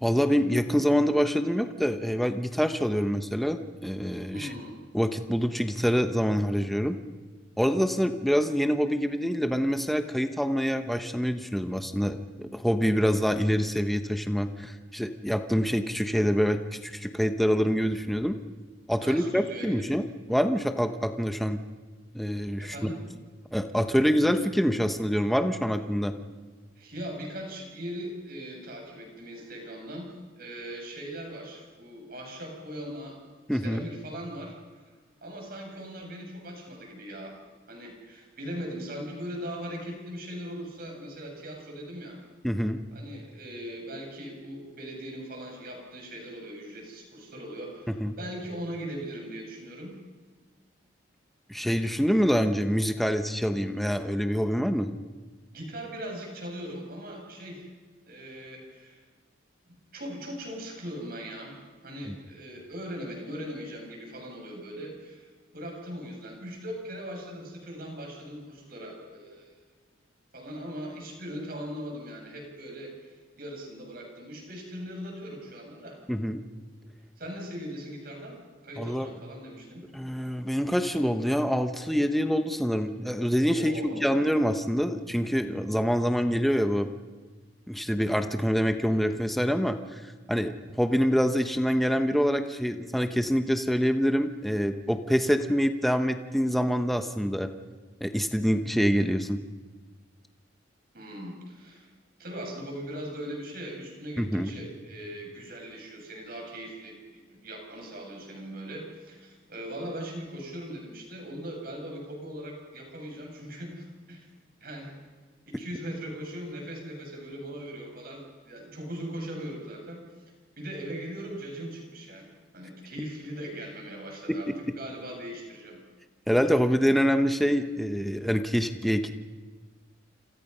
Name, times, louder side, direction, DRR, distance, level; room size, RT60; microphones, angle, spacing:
voice 1, 0.0-4.5 4.9-7.0 7.6-18.4 18.9-21.6 22.1-22.8 23.5-26.1 33.5-33.8 42.4-42.8 47.9-48.2 51.5-54.9 62.1-62.2 76.1-76.4 78.8-79.1 79.9-86.9 87.7-90.0 90.3-97.5 98.0-99.4 104.2-104.5 126.3-129.1, equal, ahead, 7 dB, 1.0 m, -26 dB
voice 2, 4.3-4.7 19.0-19.9 22.6-23.1 26.8-30.1 30.4-33.2 33.5-34.9 35.2-37.4 37.7-42.2 42.9-50.0 55.5-57.7 58.1-59.0 59.9-69.6 70.3-76.0 77.2-78.4 78.6-79.8 83.5-84.0 100.9-101.9 102.2-114.3 114.6-114.9 115.5-120.0 120.6-124.5 124.8-125.8, equal, 50° right, 1 dB, 7.3 m, -39 dB
28.0 x 27.5 x 5.6 m, 1.4 s
head